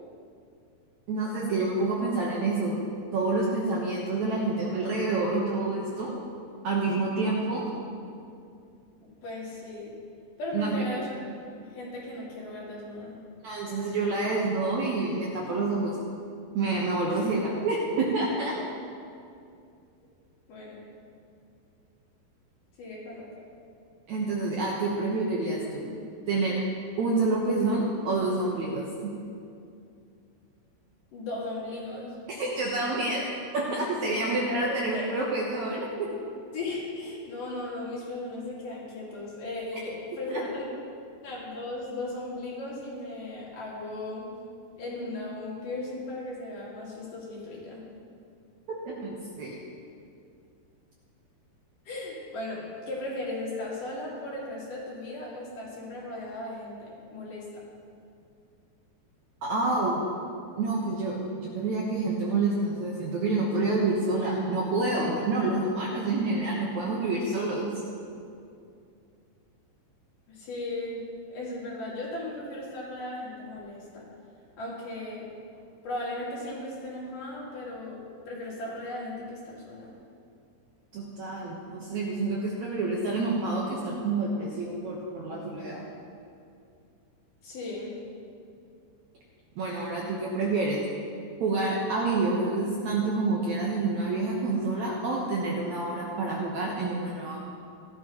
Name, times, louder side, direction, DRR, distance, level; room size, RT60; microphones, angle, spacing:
voice 1, 1.1-2.8 3.1-6.1 6.6-7.6 10.5-10.8 13.4-16.0 16.5-18.6 24.1-25.9 26.3-26.6 27.0-29.1 32.3-33.2 33.5-36.1 40.3-40.4 48.8-49.6 59.4-60.1 60.6-67.7 80.9-85.9 89.6-90.8 91.4-97.4, right 3 dB, 65° right, -4 dB, 1.9 m, -28 dB
voice 2, 9.0-9.9 10.4-11.2 11.5-13.2 17.1-17.2 20.5-20.8 22.8-23.3 31.1-32.2 34.2-35.1 36.5-40.7 41.2-44.3 44.8-47.8 51.9-57.5 70.3-71.0 71.3-74.0 74.6-75.3 75.8-79.9 87.4-88.0 90.5-90.7, left 2 dB, 60° left, -6 dB, 3.9 m, -37 dB
17.0 x 12.5 x 3.0 m, 2.5 s
omnidirectional pair, 4.6 m